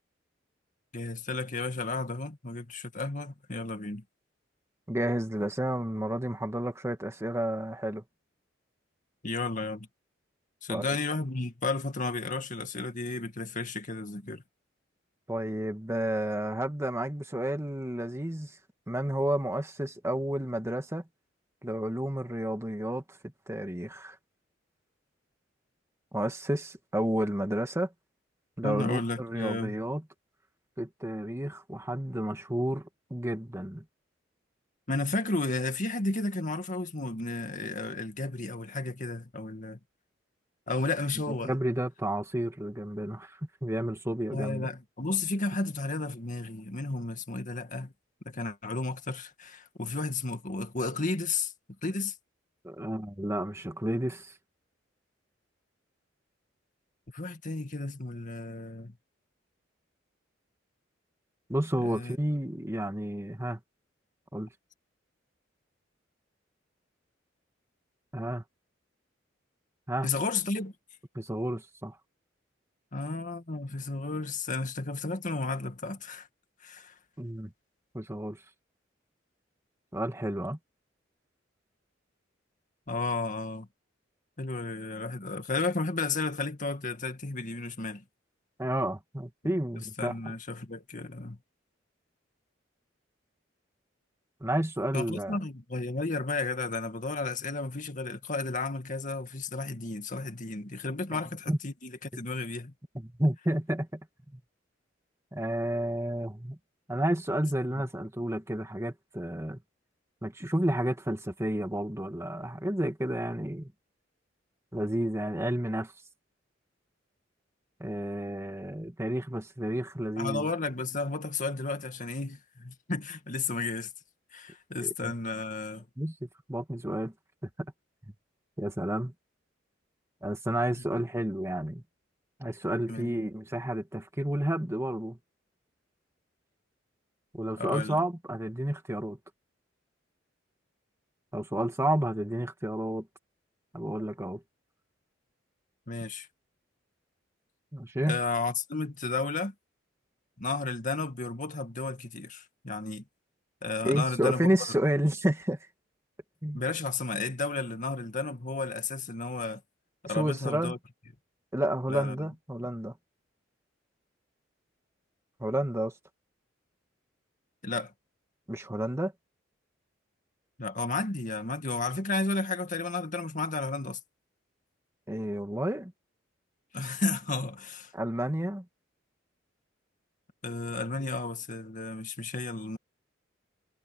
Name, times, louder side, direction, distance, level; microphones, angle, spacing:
voice 1, 0.9-4.0 9.2-9.9 10.6-14.4 28.6-29.7 34.9-39.8 40.7-41.5 44.3-47.9 48.3-51.5 51.8-52.1 57.1-59.0 61.8-62.2 70.0-70.7 72.9-76.3 76.6-77.0 82.9-83.7 84.4-88.0 89.4-89.5 90.0-91.4 94.9-102.7 120.2-123.9 124.3-125.8 130.8-130.9 132.9-133.2 137.6-138.0 145.9-146.3 148.1-149.5 150.4-153.0 153.6-154.8 156.5-159.6 160.0-160.8 161.9-162.2 167.6-167.9 170.6-174.0 176.7-177.9 180.4-182.8, left 3 dB, 45° left, 2.1 m, -33 dB
voice 2, 4.9-8.0 10.7-11.0 15.3-18.6 18.9-21.0 21.6-23.2 23.5-24.2 26.1-27.9 28.6-30.0 30.8-33.8 41.4-44.7 52.6-54.3 61.5-63.6 64.3-64.5 68.1-68.4 69.9-70.1 71.1-72.0 77.2-77.5 77.9-78.4 79.9-80.6 88.6-90.1 94.4-95.4 101.5-101.6 102.9-104.0 104.3-104.4 105.3-106.6 106.9-109.6 110.2-113.7 114.7-115.9 117.8-120.5 124.8-125.1 126.0-127.1 127.4-127.7 128.6-129.1 130.2-131.8 132.4-135.2 137.3-139.2 141.3-143.1 143.7-144.4 147.7-148.2 153.8-155.6 156.4-156.6 160.1-160.7 161.5-163.0 165.4-165.9 168.5-169.1 175.1-175.9 177.9-178.6, right 1 dB, 15° right, 2.3 m, -31 dB
head